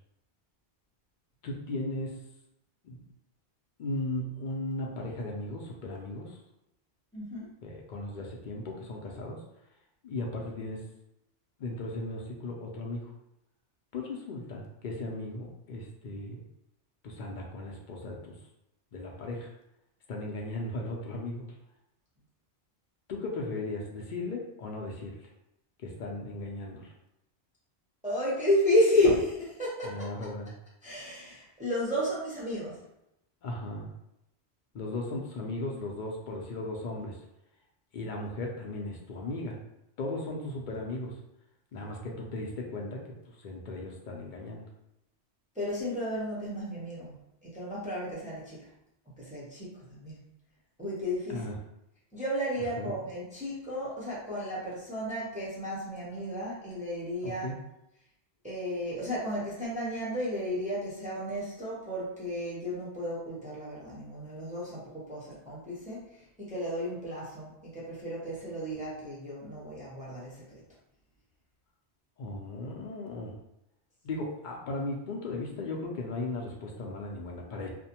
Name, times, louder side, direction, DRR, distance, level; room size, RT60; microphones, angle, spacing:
voice 1, 1.4-2.3 2.8-3.0 3.8-6.4 7.6-9.4 10.0-10.8 11.6-13.1 13.9-16.4 17.0-18.4 18.9-19.5 20.1-21.5 23.1-25.3 25.8-26.9 29.8-30.5 33.4-33.9 34.7-37.2 37.9-39.6 40.0-41.2 41.7-44.6 51.3-51.5 52.8-52.9 57.2-57.6 72.2-73.3 74.0-77.7, left 2 dB, 60° left, 0 dB, 0.6 m, -37 dB
voice 2, 7.1-7.5 28.0-30.3 30.8-32.8 45.6-48.7 49.2-50.2 50.8-51.4 52.1-57.5 58.4-70.6, left 1 dB, 10° right, -7 dB, 0.5 m, -32 dB
2.5 x 2.1 x 2.8 m, 0.82 s
omnidirectional pair, 1.1 m